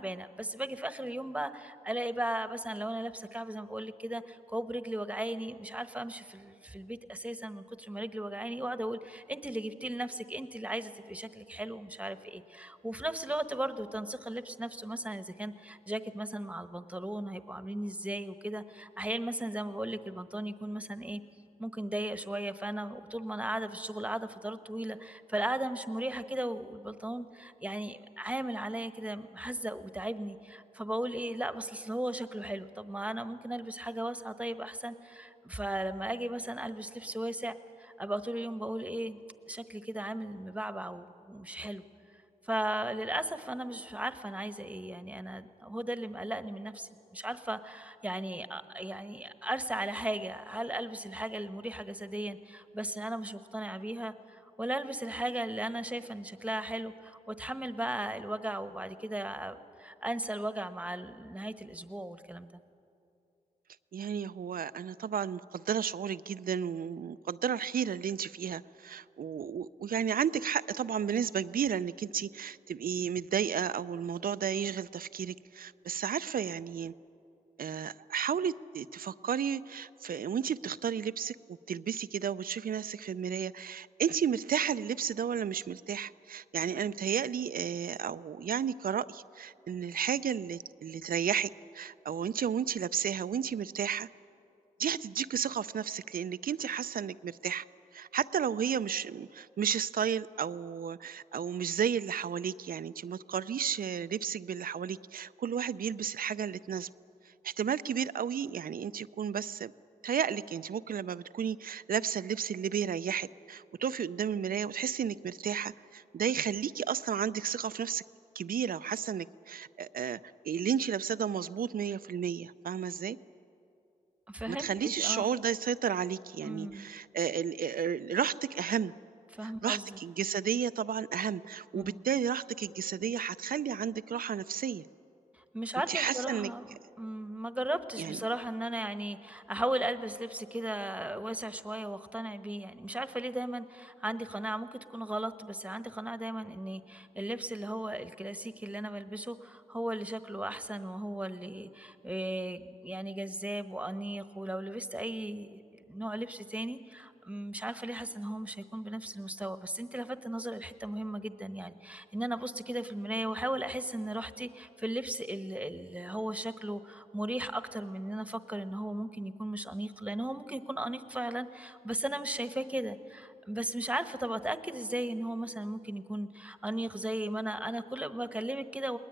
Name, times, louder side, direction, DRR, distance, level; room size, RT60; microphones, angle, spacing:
voice 1, 0.0-21.2 21.6-39.2 39.5-41.8 42.4-62.5 124.3-125.3 126.4-126.9 129.3-130.0 131.7-132.0 135.3-136.7 137.0-179.0, right 1 dB, 10° right, 10 dB, 1.1 m, -36 dB
voice 2, 63.9-76.9 77.6-94.1 94.8-97.7 97.9-106.9 107.4-109.7 110.0-118.0 118.3-120.2 120.4-123.2 124.5-128.9 129.4-134.8 135.9-136.5 138.0-138.2, right 8 dB, 70° right, 15 dB, 0.5 m, -33 dB
20.5 x 20.0 x 8.8 m, 2.7 s
cardioid pair, 70°, 15 cm